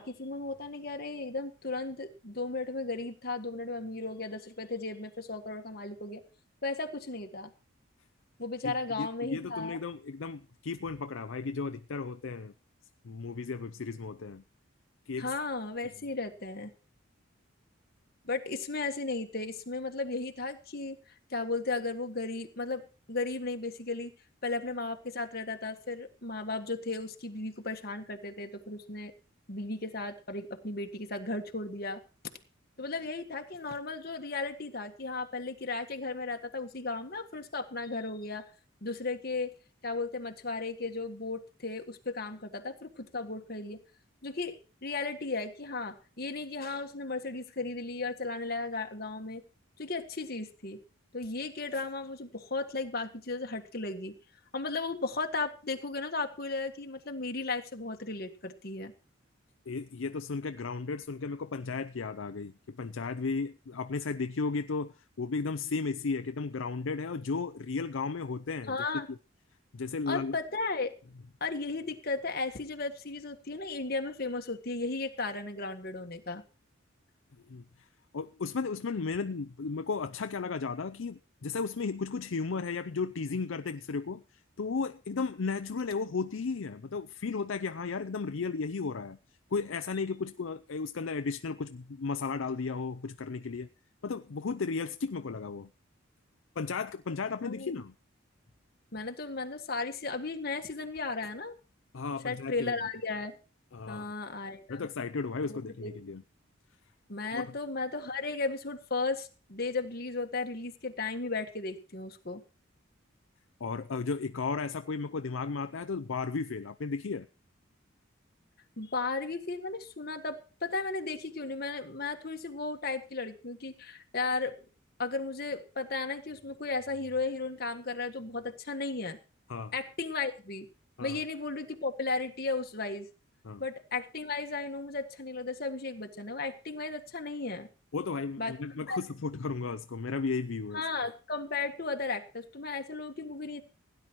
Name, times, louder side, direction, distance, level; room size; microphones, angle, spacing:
voice 1, 0.0-6.2 6.6-7.5 8.4-9.8 15.2-16.7 18.2-24.1 24.4-29.1 29.5-32.0 32.8-38.4 38.8-39.5 39.8-43.8 44.2-49.4 49.8-50.8 51.1-54.2 54.5-58.9 68.7-69.1 70.1-71.0 71.4-76.4 97.4-97.8 98.9-101.5 102.2-103.4 103.9-104.9 105.4-105.9 107.1-112.4 118.8-124.6 125.0-129.2 129.7-130.7 131.0-133.1 133.6-137.7 138.4-138.6 138.9-139.0 140.7-143.6, left 3 dB, 50° left, 1.7 m, -35 dB
voice 2, 8.6-12.5 13.0-14.4 15.1-15.3 59.7-68.8 69.1-69.2 69.7-70.4 77.4-77.6 78.1-89.2 89.5-93.7 94.0-95.7 96.6-97.9 101.9-102.8 103.7-104.1 104.7-106.2 107.3-107.5 113.6-117.3 129.5-129.7 131.0-131.2 133.4-133.6 137.9-140.8, left 4 dB, 75° left, 0.5 m, -34 dB
17.0 x 10.5 x 4.6 m
head